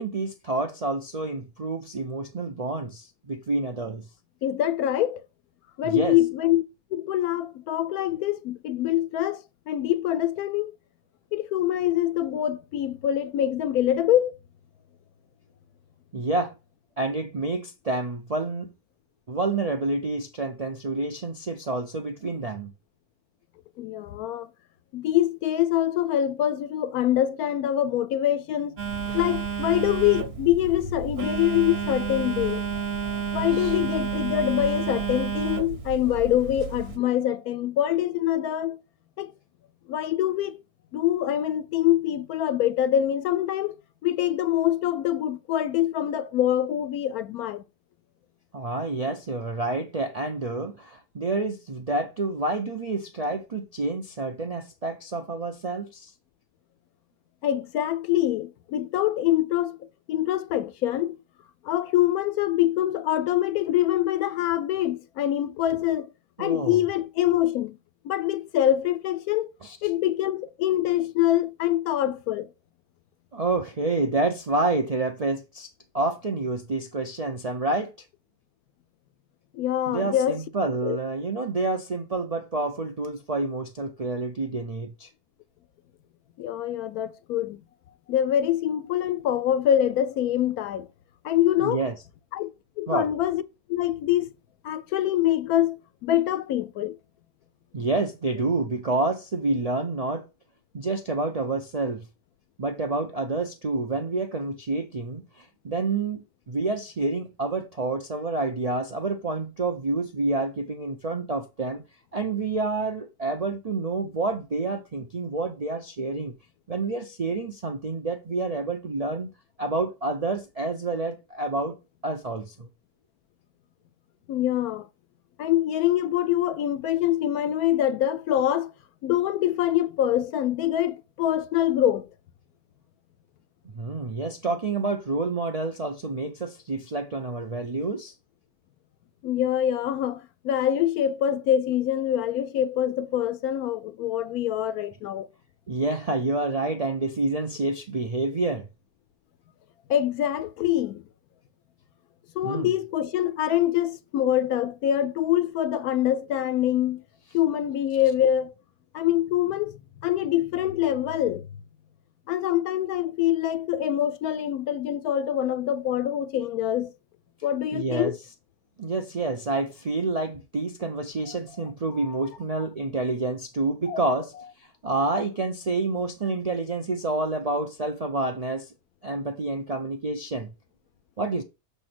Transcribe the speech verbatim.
These thoughts also improves emotional bonds between adults. Is that right? When Yes, pe- when people have, talk like this, it builds trust and deep understanding. It humanizes the both people. It makes them relatable. yeah, and it makes them vul- vulnerability strengthens relationships also between them. Yeah. These days also help us to understand our motivations. Like why do we behave a cer- behave in a certain way? Why do we get triggered by a certain things and why do we admire certain qualities in others? Like why do we do I mean think people are better than me? Sometimes we take the most of the good qualities from the who we admire. Ah, yes, you're right. And uh, there is that too. Why do we strive to change certain aspects of ourselves? Exactly. Without intros- introspection, our humans have becomes automatic driven by the habits and impulses and Oh, even emotion. But with self-reflection, it becomes intentional and thoughtful. okay, that's why therapists often use these questions. I'm right. They Yeah, are they are simple. simple, uh, you know, they are simple but powerful tools for emotional clarity they need. Yeah, yeah, that's good. They're very simple and powerful at the same time. And you know, Yes. I think What? conversations like this actually make us better people. Yes, they do because we learn not just about ourselves but about others too. When we are communicating, then we are sharing our thoughts, our ideas, our point of views we are keeping in front of them, and we are able to know what they are thinking, what they are sharing. When we are sharing something, that we are able to learn about others as well as about us also. Yeah. And hearing about your impressions remind me that the flaws don't define a person, they get personal growth. Hmm, yes, talking about role models also makes us reflect on our values. Yeah, yeah. Value shape us decisions, value shape us the person how what we are right now. Yeah, you are right, and decision shapes behavior. Exactly. So Hmm. these questions aren't just small talks, they are tools for the understanding human behavior. I mean humans on a different level. And sometimes I feel like emotional intelligence also one of the part who changes. What do you think? Yes, yes, yes. I feel like these conversations improve emotional intelligence too because I can say emotional intelligence is all about self awareness, empathy, and communication. What do you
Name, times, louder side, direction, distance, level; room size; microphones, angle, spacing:
voice 1, 0.0-4.1 5.8-6.2 16.1-16.5 17.0-18.7 19.3-22.7 33.6-33.7 48.5-56.1 66.4-66.8 69.6-69.8 73.3-75.7 75.9-77.9 79.9-85.1 91.6-91.9 92.9-93.1 97.7-100.3 100.7-102.1 102.6-111.8 112.1-116.4 116.7-119.3 119.6-121.8 122.0-122.7 133.6-138.1 145.7-148.7 152.4-152.7 167.7-168.2 168.8-178.7 179.0-180.5 181.2-181.4, right 3 dB, 75° right, 0.3 m, -28 dB
voice 2, 4.4-5.2 5.8-6.6 6.9-10.7 11.3-14.3 23.8-24.5 24.9-28.8 29.1-32.6 33.3-38.8 39.2-39.3 39.9-40.6 40.9-43.8 44.0-47.6 57.4-61.2 61.6-66.1 66.4-67.8 68.0-69.5 69.8-72.5 79.5-80.4 80.8-81.0 86.4-87.6 88.1-90.9 91.2-91.8 92.3-92.5 92.8-93.4 93.7-94.3 94.6-97.0 124.3-124.9 125.4-128.7 129.0-132.1 139.2-145.3 149.9-151.0 152.4-157.0 157.3-158.5 158.9-161.5 162.3-166.9 167.4-168.2 173.9-174.2, left 12 dB, 75° left, 1.0 m, -24 dB
Telephone, 28.8-37.0, right 6 dB, 45° right, 1.0 m, -30 dB
6.7 x 3.4 x 6.0 m
omnidirectional pair, 1.7 m